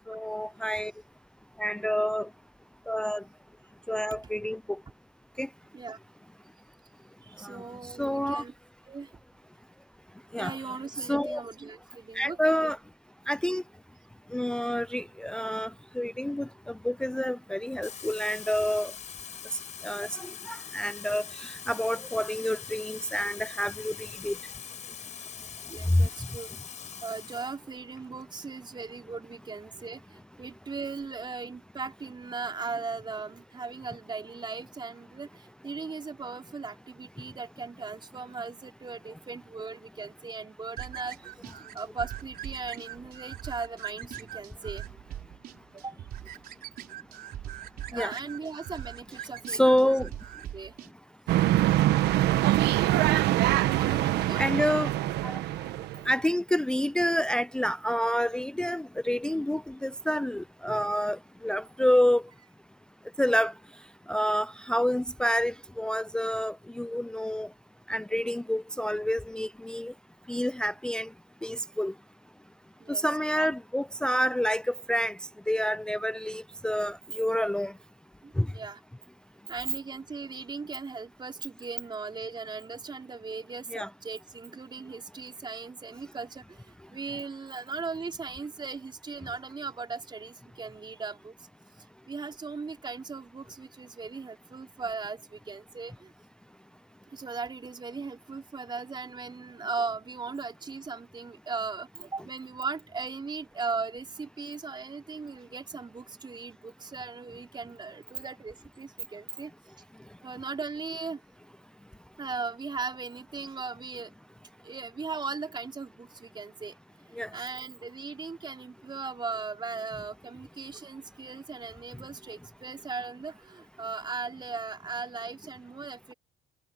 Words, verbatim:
So hi, and uh, uh, joy of reading book. Okay. Yeah. Uh, So we so can. Yeah, Yeah. you want to say anything So about the reading and book? uh, I think uh, re- uh, reading book, a book is a very helpful and uh, s- uh, s- and uh, about following your dreams. And have you read it? Yes, that's true. Uh, joy of reading books is very good. We can say it will uh, impact in uh, our um, having our daily lives, and reading is a powerful activity that can transform us to a different world. We can say and burden our uh, possibility and enrich our minds. We can say. Uh, Yeah. and we have some benefits of reading books. So We can say. and uh, I think read uh, at la- uh, read uh, reading book. This are uh, loved. Uh, it's a love. Uh, how inspired it was. Uh, you know, and reading books always make me feel happy and peaceful. So Yes. somewhere books are like a friends. They are never leaves uh, you're alone. Yeah. And we can say reading can help us to gain knowledge and understand the various Yeah. subjects, including history, science, any culture. We'll not only science, uh, history, not only about our studies, we can read our books. We have so many kinds of books which is very helpful for us, we can say, so that it is very helpful for us. And when uh, we want to achieve something, uh, when we want any uh, recipes or anything, we'll get some books to read books and we can uh, do that recipes, we can say. Uh, not only uh, we have anything uh, we yeah, we have all the kinds of books, we can say. Yes. And reading can improve our uh, communication skills and enable us to express our, uh, our, our lives and more effectively.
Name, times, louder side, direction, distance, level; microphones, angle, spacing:
voice 1, 0.1-0.9 1.6-2.3 2.9-3.2 3.9-4.6 5.4-5.5 8.0-8.4 10.3-10.5 11.1-11.4 12.2-12.8 13.3-13.6 14.3-15.7 16.0-16.5 16.8-18.9 19.8-23.9 24.2-24.3 47.9-48.1 49.5-50.1 54.4-54.9 55.2-55.4 56.1-61.2 61.4-62.2 63.2-63.5 64.1-67.5 67.9-69.9 70.3-71.1 71.4-71.9 72.9-74.6 74.9-75.1 75.5-77.7 78.4-78.5 83.7-83.9 117.2-117.3, equal, 5° left, 0.4 m, -28 dB
voice 2, 7.2-8.5 8.9-9.1 10.3-12.4 25.7-26.5 27.0-44.8 45.7-46.0 47.9-49.9 50.5-50.7 52.8-53.2 53.7-54.4 72.8-73.0 73.3-73.5 78.2-78.8 79.5-91.3 92.1-96.1 97.1-109.5 110.2-111.2 112.2-114.1 114.6-116.7 117.3-126.1, right 4 dB, 25° right, 4.4 m, -38 dB
Water tap faucet / Fill (with liquid), 17.7-27.6 28.0-28.2, left 8 dB, 45° left, 5.2 m, -43 dB
sound 1, 40.8-50.9, right 11 dB, 65° right, 4.5 m, -42 dB
sound 2, 51.3-56.1, right 15 dB, 80° right, 1.2 m, -24 dB
cardioid pair, 110°, 17 cm